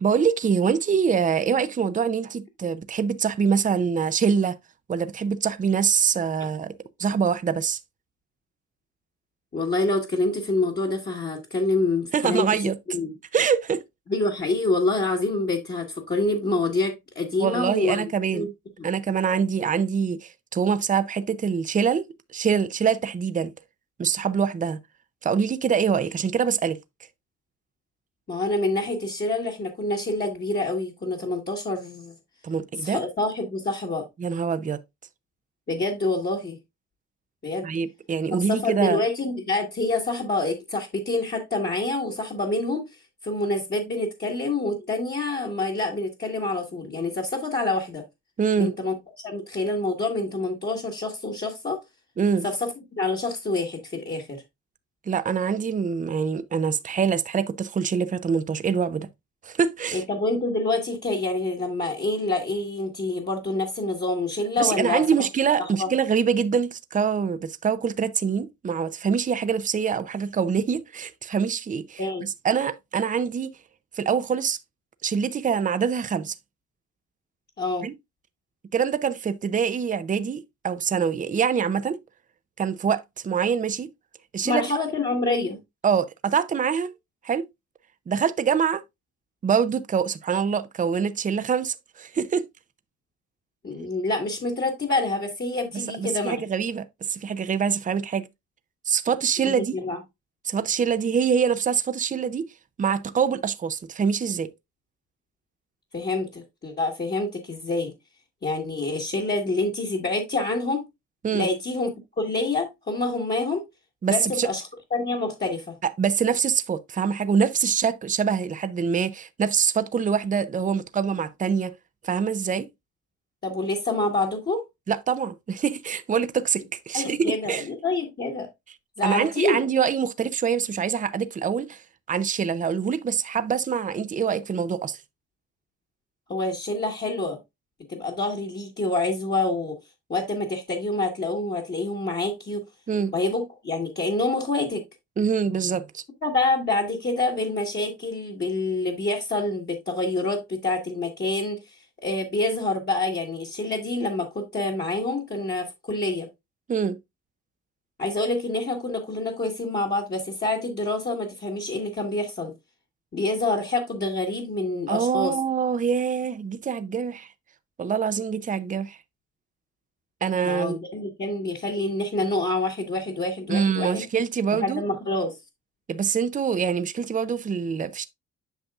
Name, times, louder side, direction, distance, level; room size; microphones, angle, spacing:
voice 1, 0.0-4.6 4.9-6.7 7.0-7.8 12.1-12.8 13.3-13.8 17.4-18.5 18.8-23.5 24.0-24.8 25.2-26.8 32.4-33.0 34.2-34.8 37.6-39.0 48.4-48.7 52.2-52.5 55.1-59.1 59.4-60.0 64.6-72.0 72.4-73.6 73.9-74.6 75.0-76.3 77.8-77.9 78.7-82.0 82.6-83.9 84.3-84.7 85.8-86.9 87.2-87.4 88.1-88.8 89.4-92.5 95.7-98.2 98.9-99.7 100.4-102.5 102.8-104.5 111.2-111.5 114.0-114.5 115.8-121.7 122.0-122.7 124.9-127.6 129.0-131.8 132.1-135.0 142.9-143.1 145.2-146.0 156.7-157.0 164.9-167.3 167.8-169.0 170.2-170.8 173.5-174.8 175.9-178.1, right 7 dB, 25° right, 0.5 m, -24 dB
voice 2, 9.5-12.5 12.9-13.1 14.1-18.0 18.3-18.5 18.8-18.9 28.3-32.1 32.8-34.0 35.7-36.6 37.4-37.7 38.5-42.8 43.2-48.0 48.6-48.9 49.2-51.8 52.4-54.4 59.9-65.3 65.6-65.9 72.0-72.3 77.6-77.9 84.4-85.6 93.6-96.4 99.4-100.0 105.9-107.9 108.4-110.8 111.3-111.9 112.2-113.7 114.1-114.6 114.9-115.7 123.4-124.6 126.9-128.5 129.0-129.6 136.3-137.4 137.9-139.8 140.1-142.6 143.1-144.8 146.2-156.3 158.0-162.5 163.1-165.3 170.4-174.0 174.5-175.4, left 2 dB, 35° left, 1.5 m, -27 dB
8.0 x 5.7 x 2.4 m
cardioid pair, 90°, 30 cm